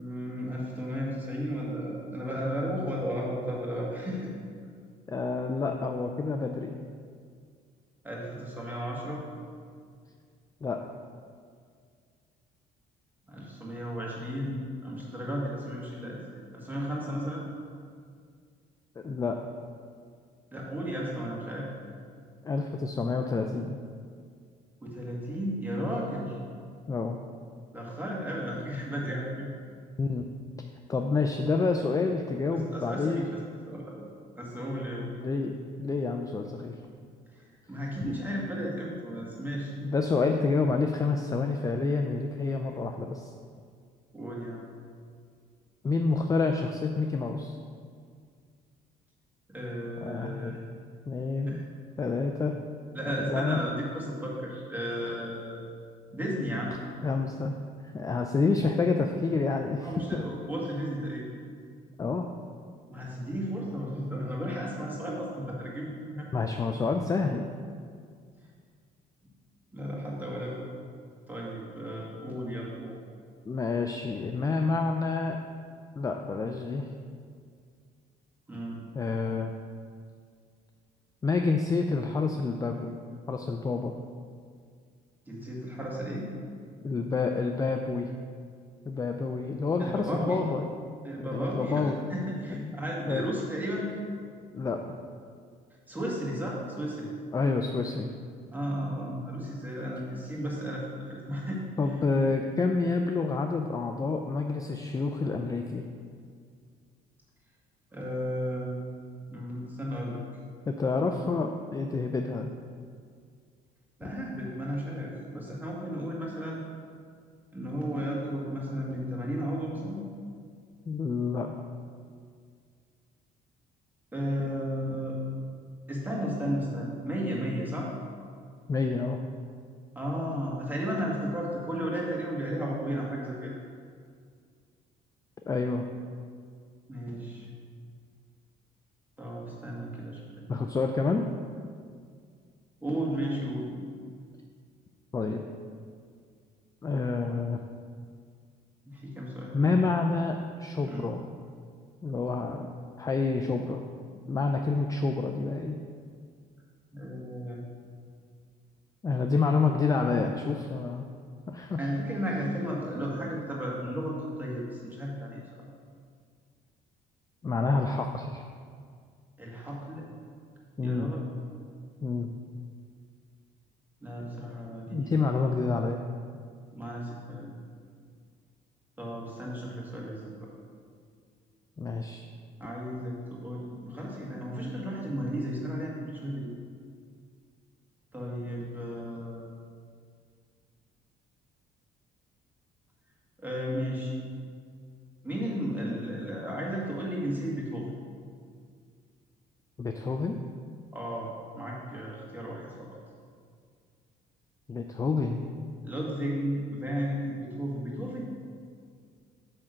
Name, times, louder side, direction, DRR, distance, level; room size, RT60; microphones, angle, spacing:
voice 1, 0.0-4.3 8.0-9.2 13.3-17.4 20.5-21.7 24.8-26.4 27.7-29.5 32.5-33.3 33.6-34.0 34.4-35.1 37.3-39.7 44.1-44.6 49.5-50.6 51.5-51.6 52.9-55.6 56.1-56.7 59.8-61.3 62.9-66.3 69.7-70.6 71.3-72.9 78.5-78.8 85.3-86.3 89.8-90.4 91.0-93.9 95.9-97.1 98.5-101.6 107.9-108.7 109.3-110.2 114.0-116.6 117.5-120.0 124.1-125.2 125.9-127.9 130.0-133.5 136.9-137.5 139.2-140.7 142.8-143.8 147.2-147.3 148.9-149.8 150.8-151.1 156.9-157.6 161.8-165.4 169.4-170.1 170.8-171.2 174.0-175.2 176.7-177.5 179.0-180.5 182.6-186.5 188.1-189.5 193.4-194.2 195.2-197.9 200.9-201.3 201.6-202.8 205.8-208.2, equal, 10° right, -4 dB, 1.9 m, -34 dB
voice 2, 5.1-6.8 10.6-10.8 19.0-19.4 22.4-23.8 26.9-27.2 30.0-30.3 30.9-33.3 35.2-35.5 35.8-36.8 38.0-38.1 39.8-43.3 45.8-47.6 50.0-50.6 51.1-51.6 52.0-52.6 53.1-53.6 57.0-57.6 57.8-60.3 62.0-62.3 66.3-67.6 73.4-75.4 76.0-76.9 78.9-79.5 81.2-83.0 83.3-83.9 86.8-88.1 88.9-90.7 91.3-92.0 92.5-92.7 93.1-93.3 94.5-94.9 97.3-98.1 101.8-105.8 110.7-112.5 120.9-121.5 128.7-129.2 135.5-135.9 140.5-141.3 145.1-145.4 146.8-147.6 149.5-151.2 152.0-152.7 153.0-153.8 154.3-155.8 159.0-161.1 161.5-161.9 167.4-168.4 170.8-171.1 172.0-172.3 174.9-176.0 181.8-182.2 199.8-200.4 204.7-205.4, left 4 dB, 20° left, 4 dB, 0.4 m, -28 dB
8.7 x 3.7 x 6.5 m, 2.1 s
cardioid pair, 110°, 17 cm